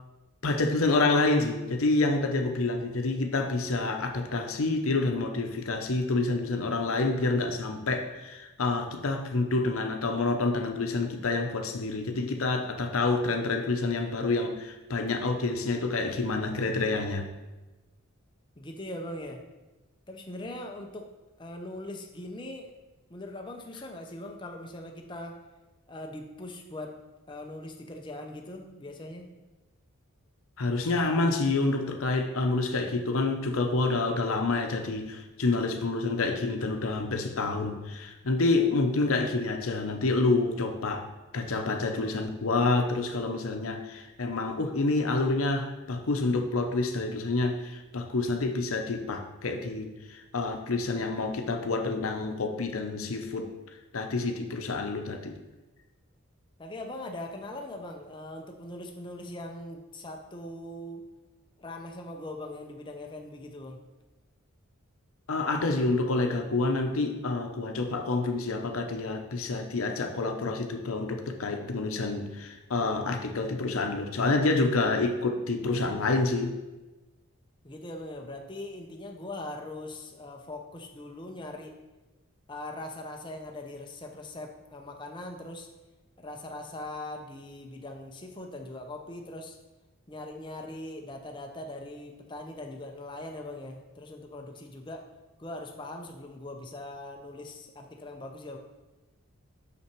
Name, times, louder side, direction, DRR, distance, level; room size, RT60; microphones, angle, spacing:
voice 1, 0.4-17.3 30.6-41.1 41.3-53.5 53.9-55.4 65.3-76.6, left 3 dB, 75° left, 5 dB, 0.8 m, -28 dB
voice 2, 18.6-19.4 20.1-21.1 21.4-22.7 23.1-25.4 25.9-27.0 27.3-29.3 56.6-61.0 61.6-63.8 77.6-81.7 82.5-85.7 86.2-89.6 90.1-95.1 95.4-98.6, left 1 dB, 20° left, 2 dB, 0.7 m, -41 dB
6.0 x 5.8 x 4.6 m, 1.1 s
head